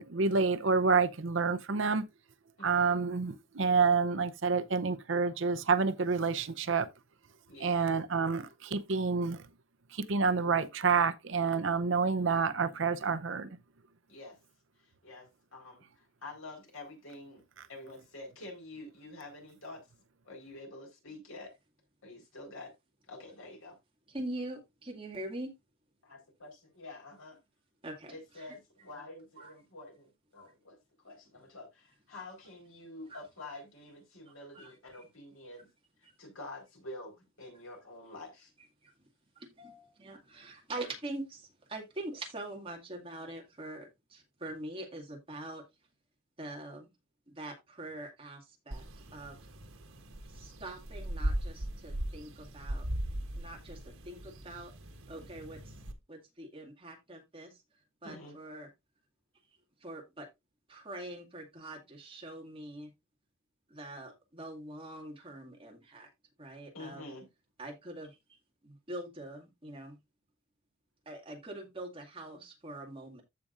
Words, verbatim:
relate or where I can learn from them. Um, and like I said, it, it encourages having a good relationship and um, keeping keeping on the right track and um, knowing that our prayers are heard. Yes, yes. Um, I loved everything everyone said. Kim, you, you have any thoughts? Are you able to speak yet? Or you still got? Okay, there you go. Can you can you hear me? Ask the question. Yeah. Uh huh. Okay. It says, why is it important? All right, what's the question? Number twelve. How can you apply David's humility and obedience to God's will in your own life? Yeah, I think I think so much about it for for me is about the that prayer aspect of stopping, not just to think about, not just to think about, okay, what's what's the impact of this, but mm-hmm. for for but. praying for God to show me the the long-term impact, right? Mm-hmm. Um, I could have built a, you know, I, I could have built a house for a moment,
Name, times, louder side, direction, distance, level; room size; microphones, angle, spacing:
voice 1, 0.0-2.1 2.6-6.9 7.6-9.4 9.9-13.6, right 5 dB, 60° right, 0.7 m, -28 dB
voice 2, 7.5-7.8 14.1-14.4 15.0-17.4 17.7-19.9 20.2-21.5 22.0-22.7 23.1-23.8 26.0-27.4 28.1-30.8 31.0-35.7 36.2-38.5 58.0-58.4 66.7-67.3, left 2 dB, 80° left, 4.4 m, -48 dB
voice 3, 24.1-25.5 27.8-28.5 29.4-29.5 33.1-33.2 34.5-35.0 38.8-38.9 39.4-45.6 46.4-46.9 47.3-48.8 49.1-49.4 50.3-52.9 53.3-54.7 55.1-55.7 56.1-57.6 58.0-58.7 59.8-60.3 60.7-62.9 63.7-66.1 66.4-67.0 67.6-68.4 68.6-70.0 71.1-73.2, right 1 dB, 25° right, 2.2 m, -44 dB
sound 1, 48.7-55.9, right 1 dB, 90° right, 1.4 m, -39 dB
14.5 x 4.9 x 2.5 m
head